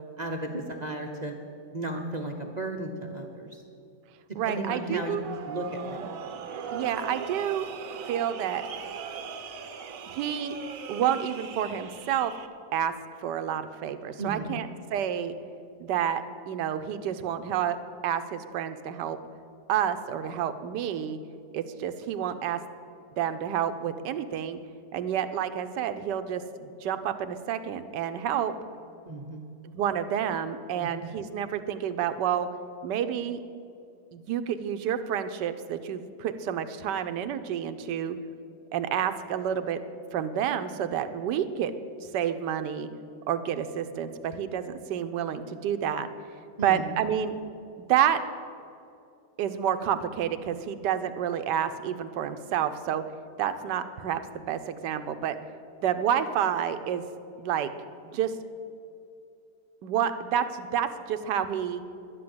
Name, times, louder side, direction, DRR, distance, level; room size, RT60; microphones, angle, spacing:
voice 1, 0.2-1.4 1.7-3.6 4.4-5.2 5.5-6.1 14.2-14.5 29.1-29.5 30.8-30.9 46.6-46.9, right 2 dB, 35° right, 2 dB, 0.7 m, -34 dB
voice 2, 4.3-5.2 6.7-7.7 8.0-8.6 10.1-10.6 10.9-12.3 12.7-12.9 13.2-15.3 15.8-17.8 18.0-19.2 19.7-21.2 21.5-22.6 23.2-24.6 24.9-28.5 29.6-32.5 32.8-33.4 34.1-38.2 38.7-39.8 40.1-41.7 42.1-42.9 43.3-46.1 46.6-47.4 47.9-48.2 49.4-53.0 53.4-54.2 54.5-55.4 55.8-57.0 57.4-57.7 58.1-58.3 59.8-61.8, right 9 dB, 75° right, 10 dB, 1.3 m, -29 dB
sound 1, 5.2-12.5, right 6 dB, 60° right, 1.1 m, -39 dB
11.0 x 9.6 x 7.7 m, 2.6 s
omnidirectional pair, 1.9 m